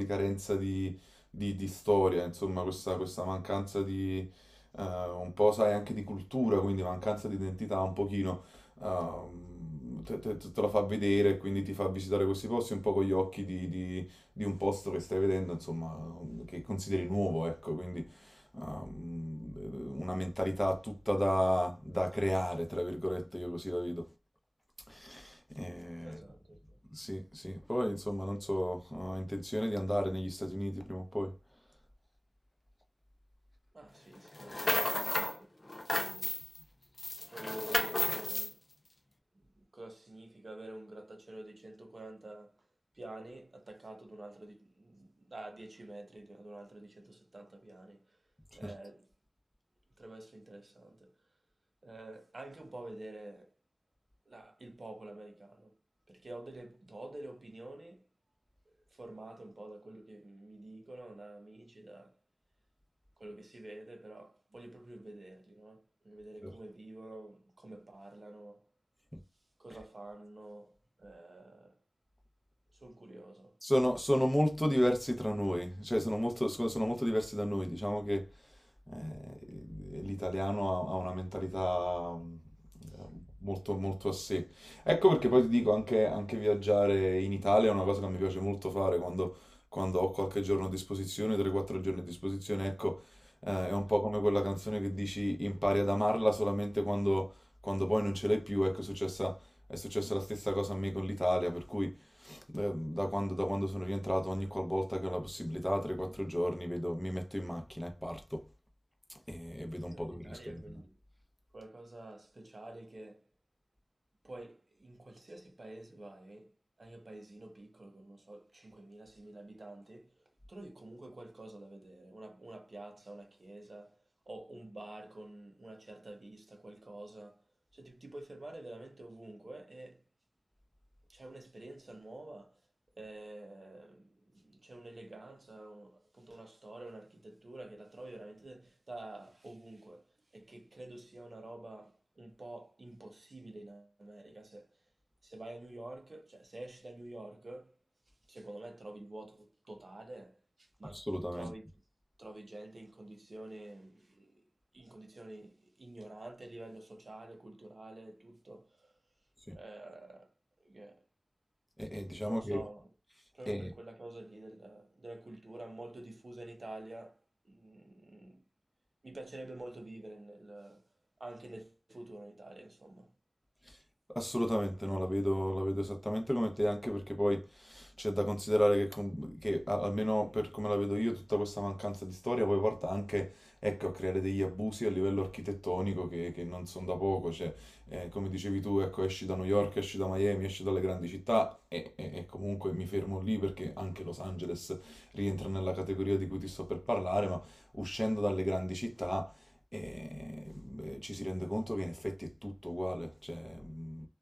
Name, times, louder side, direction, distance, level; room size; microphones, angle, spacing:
voice 1, 0.0-24.1 24.9-26.2 26.9-31.3 66.4-66.5 69.1-69.2 73.6-78.3 78.9-82.4 82.8-93.1 93.4-97.3 97.6-99.4 99.7-108.5 109.3-110.6 150.9-151.5 161.8-162.6 163.5-163.7 173.7-173.8 174.1-199.3 199.7-204.1, equal, 10° left, 0.6 m, -33 dB
voice 2, 26.0-26.8 33.7-35.5 36.0-36.4 37.3-38.6 39.3-42.6 42.9-48.2 48.6-49.1 50.0-51.1 51.8-53.5 54.3-55.8 56.1-58.1 58.7-62.2 63.2-68.7 69.6-71.8 72.7-73.6 82.9-83.2 109.9-111.0 111.5-113.2 114.2-116.5 116.8-127.4 127.7-130.0 131.1-132.6 133.0-140.1 140.3-144.7 145.2-147.7 148.3-151.1 151.3-151.7 152.2-154.4 154.7-158.9 159.5-160.3 160.6-161.0 162.2-162.9 163.3-168.4 169.0-170.9 171.2-173.1, right 2 dB, 75° right, 0.6 m, -49 dB
sound 1, 34.3-35.4 35.7-36.6 37.0-38.5, left 1 dB, 50° left, 0.4 m, -33 dB
2.7 x 2.3 x 2.2 m
wide cardioid pair, 60°, 0 cm